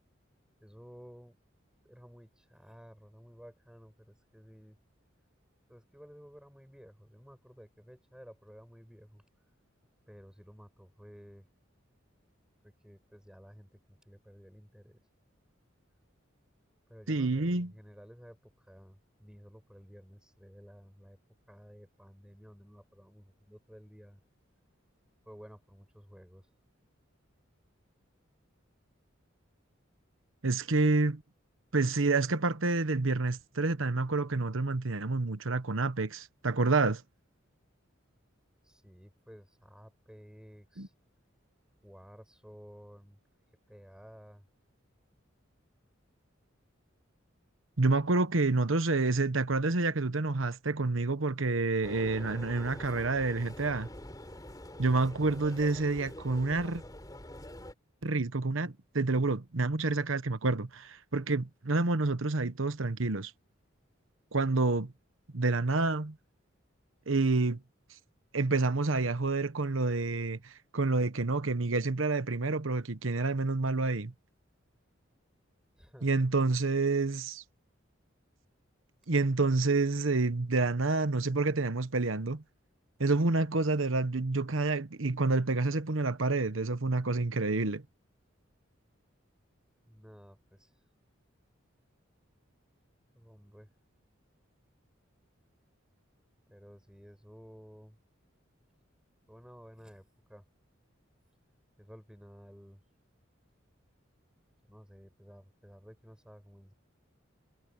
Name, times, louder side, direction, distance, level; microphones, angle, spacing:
voice 1, 0.6-1.4 1.8-4.8 5.7-9.5 10.1-11.5 12.6-15.0 16.9-21.2 21.5-24.2 25.2-26.5 38.6-40.9 41.8-43.2 43.7-44.5 54.9-55.6 75.8-76.1 89.8-90.9 93.1-93.7 96.5-98.0 99.3-100.4 101.8-102.8 104.6-106.7, equal, 5° right, 7.9 m, -54 dB
voice 2, 17.1-17.7 30.4-31.2 31.7-37.0 40.8-40.9 47.8-53.9 54.8-56.8 58.0-63.3 64.3-64.9 65.3-66.1 67.1-67.6 68.3-74.1 76.0-77.4 79.1-82.4 83.0-87.8, right 3 dB, 85° right, 1.2 m, -28 dB
sound 1, 51.8-57.7, left 1 dB, 20° left, 5.2 m, -45 dB
head